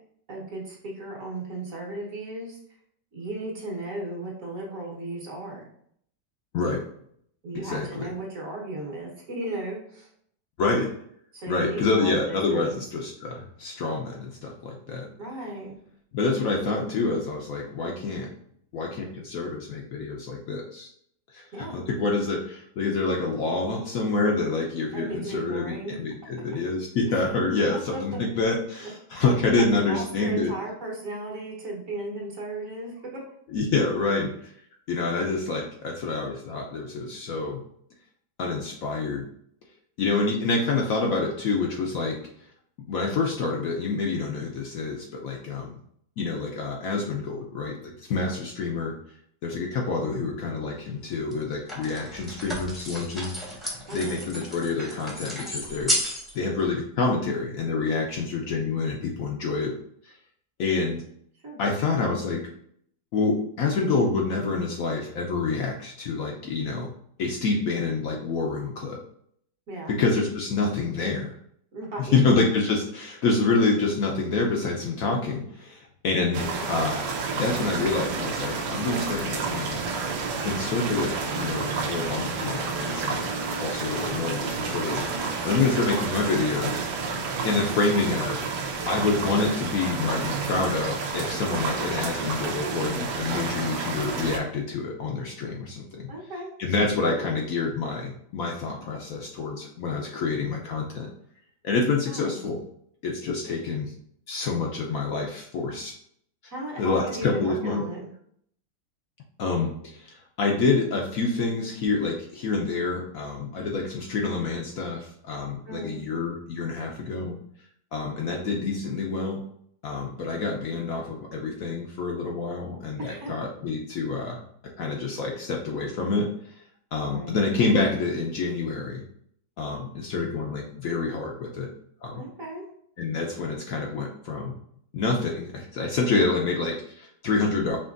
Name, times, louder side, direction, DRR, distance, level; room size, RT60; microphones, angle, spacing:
voice 1, 0.3-2.6 3.1-5.6 7.4-10.1 11.3-12.8 15.2-15.7 21.5-21.8 24.9-25.9 27.1-27.3 27.7-28.0 29.1-29.3 29.6-33.2 50.0-50.2 53.9-54.3 61.4-61.6 69.7-70.0 71.7-72.1 76.5-76.7 96.1-96.5 102.1-102.3 106.5-108.1 115.7-116.0 123.0-123.3 127.1-127.4 132.1-132.6, right 1 dB, 55° right, -3 dB, 1.4 m, -35 dB
voice 2, 7.5-8.1 10.6-10.9 11.5-15.1 16.1-18.3 18.7-20.9 21.3-21.4 21.7-30.5 33.5-34.5 34.9-37.6 38.4-39.3 40.0-42.2 42.9-45.8 46.2-48.9 49.4-53.3 53.9-55.9 56.3-59.7 60.0-60.1 60.6-61.0 61.6-62.4 63.1-66.9 67.2-69.0 69.9-71.3 72.0-77.0 77.3-79.8 80.4-83.3 83.6-86.8 87.4-88.5 88.9-96.0 96.6-101.1 101.6-102.6 103.0-103.9 104.3-106.0 106.8-107.8 109.4-117.4 117.9-119.4 119.8-124.4 124.8-126.3 126.9-129.0 129.6-131.7 132.0-132.2 133.0-134.5 134.9-137.8, left 3 dB, 65° left, 0 dB, 0.9 m, -27 dB
sound 1, 50.6-50.7 51.3-56.3 56.6-56.7, equal, ahead, 0.7 m, -33 dB
sound 2, 76.3-94.4, right 4 dB, 80° right, 1.3 m, -30 dB
5.0 x 3.0 x 2.4 m, 0.66 s
omnidirectional pair, 1.9 m